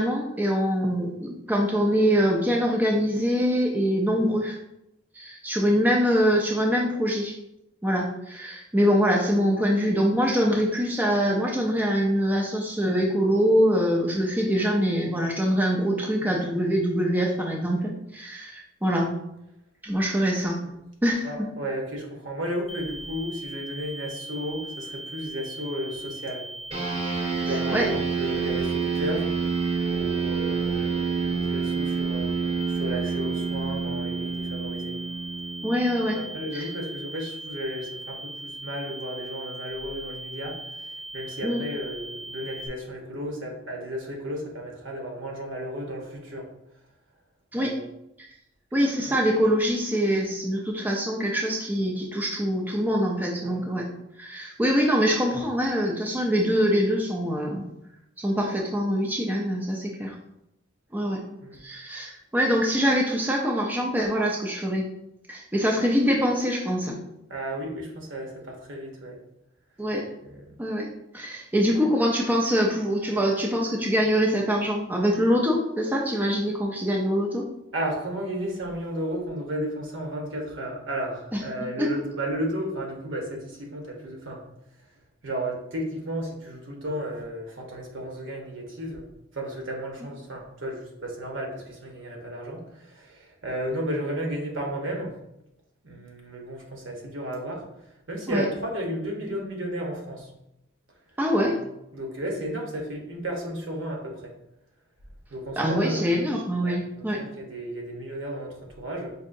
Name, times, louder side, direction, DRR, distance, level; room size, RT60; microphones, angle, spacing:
voice 1, 0.0-4.6 5.1-7.3 7.8-19.1 19.8-20.6 21.0-21.3 27.5-27.9 35.6-36.2 36.5-36.7 41.4-41.6 47.5-47.8 48.2-48.3 48.7-53.9 54.2-57.7 58.2-60.1 60.9-61.2 61.6-64.8 65.3-67.0 69.8-70.0 70.6-70.9 71.1-77.5 81.3-81.4 81.8-81.9 98.3-98.5 101.2-101.6 105.6-107.2, equal, 10° right, -1 dB, 0.4 m, -24 dB
voice 2, 21.2-26.4 27.4-29.3 29.9-32.3 32.7-34.9 36.0-40.6 41.1-46.5 47.5-47.8 49.1-49.2 53.4-53.6 61.4-61.6 67.3-69.2 70.2-70.5 77.7-84.4 85.2-89.0 89.3-95.1 95.8-97.6 98.1-100.3 101.4-101.6 101.9-104.3 105.3-106.3 106.6-109.1, equal, 65° right, 0 dB, 1.0 m, -33 dB
sound 1, 22.7-42.7, right 2 dB, 30° left, 0.9 m, -39 dB
sound 2, 26.7-36.4, right 5 dB, 30° right, 0.8 m, -28 dB
5.2 x 2.7 x 2.6 m, 0.83 s
head